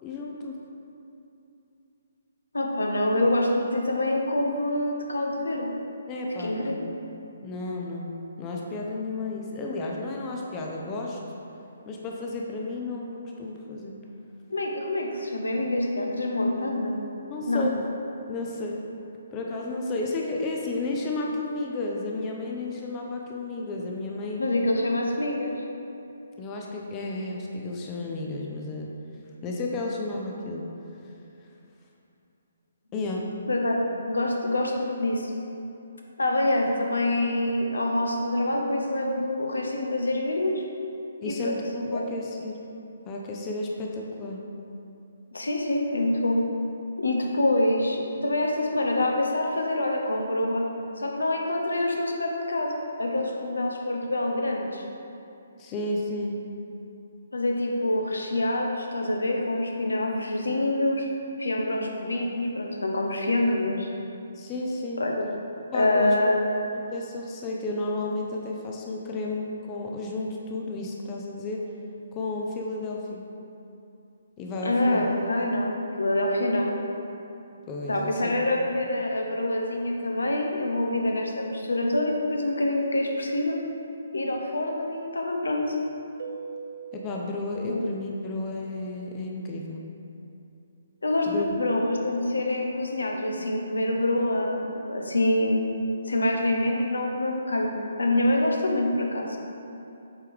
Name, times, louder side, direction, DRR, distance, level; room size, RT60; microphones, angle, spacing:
voice 1, 0.0-0.6 6.1-6.8 7.4-11.2 11.9-14.0 17.3-17.8 18.3-18.8 19.3-24.4 26.4-28.9 29.4-30.7 31.0-31.1 32.9-33.3 41.2-42.6 43.1-44.4 55.6-56.4 64.3-65.0 65.7-66.1 66.7-71.7 72.1-73.2 74.4-75.1 77.7-78.3 86.9-89.8 91.3-91.5, left 2 dB, 20° left, -1 dB, 0.6 m, -32 dB
voice 2, 2.5-5.7 6.4-6.9 14.5-17.0 17.5-17.7 24.4-25.6 33.5-35.3 36.2-40.6 41.3-41.6 41.8-42.0 45.3-46.4 47.0-50.7 51.0-54.8 57.3-61.1 61.4-63.9 65.0-65.3 65.7-66.4 74.6-76.7 77.9-83.6 84.1-85.8 87.7-87.8 91.0-95.7 96.1-97.7 98.0-99.4, left 1 dB, 70° left, 1 dB, 0.8 m, -26 dB
Keyboard (musical), 86.2-88.7, right 6 dB, 55° right, 0.4 m, -42 dB
7.7 x 4.5 x 3.6 m, 2.7 s
figure-of-eight pair, 135°, 0 cm